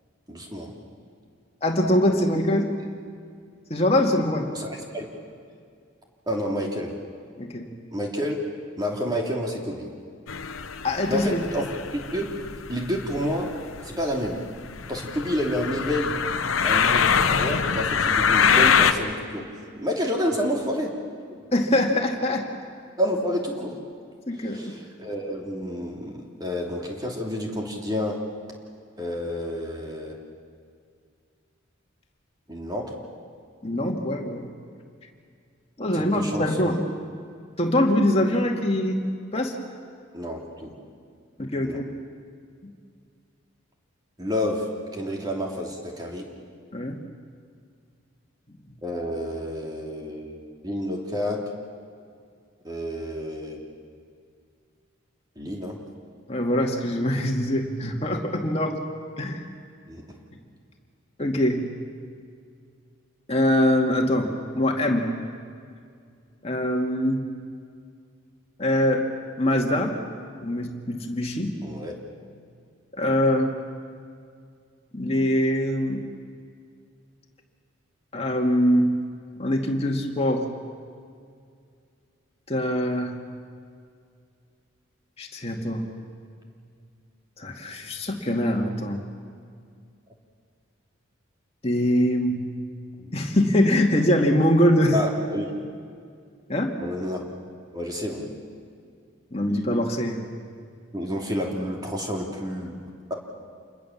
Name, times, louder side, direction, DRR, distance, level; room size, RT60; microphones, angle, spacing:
voice 1, 0.3-0.8 4.5-5.1 6.3-7.0 7.9-8.4 8.8-9.9 11.1-12.3 12.7-13.5 13.8-14.4 14.9-16.2 16.6-19.5 19.8-21.0 23.0-23.8 24.3-28.2 29.0-30.2 32.5-33.0 35.9-36.8 40.1-40.7 41.6-41.8 44.2-46.3 48.8-51.5 52.6-53.6 55.4-55.8 59.8-60.2 71.6-72.0 93.0-93.1 94.9-95.6 96.8-97.3 97.7-98.3 100.9-103.1, equal, 20° right, 0 dB, 2.9 m, -29 dB
voice 2, 1.6-2.7 3.7-4.5 7.4-7.7 10.8-11.4 21.5-22.5 24.3-24.7 33.6-34.5 35.8-36.8 37.6-39.0 39.3-39.5 41.4-41.8 42.6-42.7 46.7-47.0 56.3-58.8 59.2-59.5 61.2-61.7 63.3-65.1 66.4-67.2 68.6-69.1 69.4-70.0 70.4-71.5 72.9-73.5 74.9-76.0 78.1-79.0 79.4-80.5 82.5-83.2 85.2-85.9 87.4-89.0 91.6-92.5 93.1-95.0 96.5-96.8 99.3-100.3, left 1 dB, 30° left, 1 dB, 2.3 m, -23 dB
sound 1, 10.3-18.9, left 6 dB, 80° left, 1.0 m, -24 dB
27.5 x 21.0 x 7.4 m, 2.2 s
head